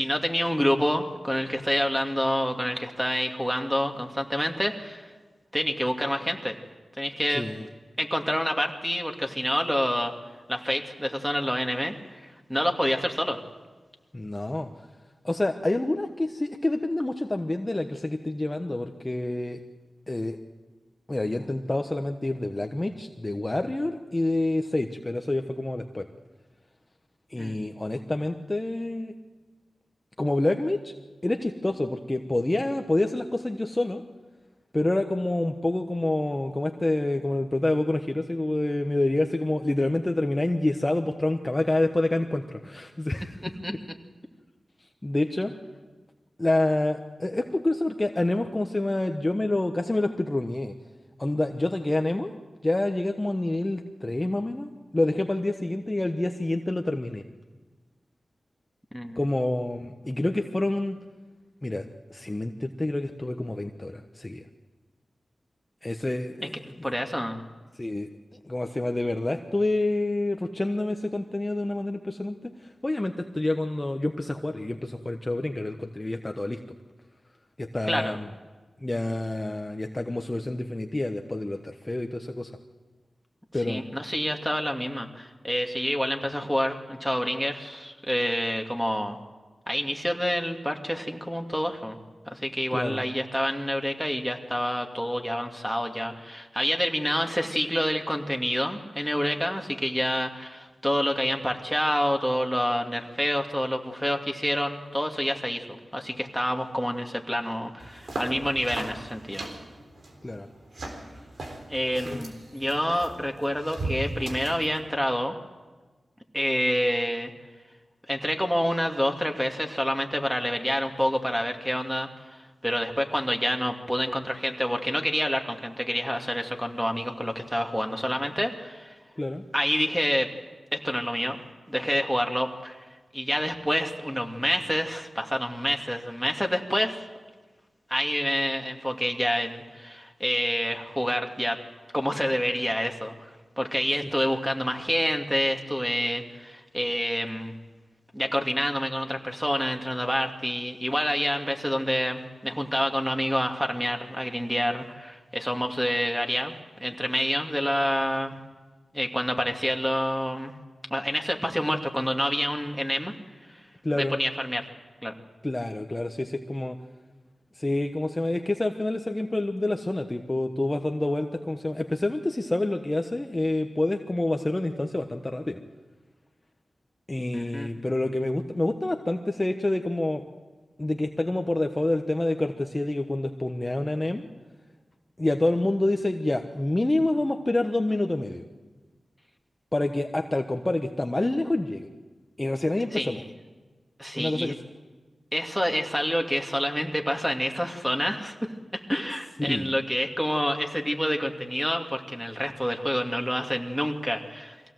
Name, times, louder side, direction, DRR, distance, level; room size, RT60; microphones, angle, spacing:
voice 1, 0.0-5.1 5.5-6.5 7.0-7.4 8.0-10.1 10.5-13.4 27.4-27.6 43.4-43.7 58.9-59.2 66.7-67.4 77.9-78.2 83.7-89.2 89.7-92.0 92.3-105.7 105.9-109.5 111.7-115.3 116.3-117.3 118.1-129.0 129.5-130.3 130.7-131.4 131.7-132.8 133.1-137.0 137.9-141.6 141.9-147.5 148.1-158.4 158.9-160.5 160.9-163.1 163.9-164.7 165.0-165.1 177.3-177.7 192.9-193.2 194.0-194.5 195.3-204.6, equal, ahead, 3 dB, 2.5 m, -28 dB
voice 2, 7.3-7.7 14.1-14.7 15.2-19.6 20.1-20.4 21.1-26.0 27.3-29.1 30.2-30.9 31.2-34.0 34.7-43.4 45.0-45.5 46.4-50.7 51.2-52.3 52.6-57.2 59.2-61.0 61.6-61.8 62.1-64.4 65.8-66.5 66.8-66.9 67.8-68.1 68.4-72.3 72.6-76.6 77.6-78.3 78.8-82.5 83.5-83.8 92.7-93.0 110.2-110.5 112.0-112.3 129.2-129.4 163.8-164.2 165.4-166.8 167.6-175.6 177.1-180.2 180.8-184.3 185.2-188.4 189.7-191.9 192.4-193.2 194.2-194.6 199.4-199.7, left 2 dB, 25° left, 5 dB, 1.2 m, -27 dB
sound 1, 107.8-114.8, right 2 dB, 70° right, 3.7 m, -38 dB
23.0 x 16.5 x 7.8 m, 1.3 s
cardioid pair, 50°, 0 cm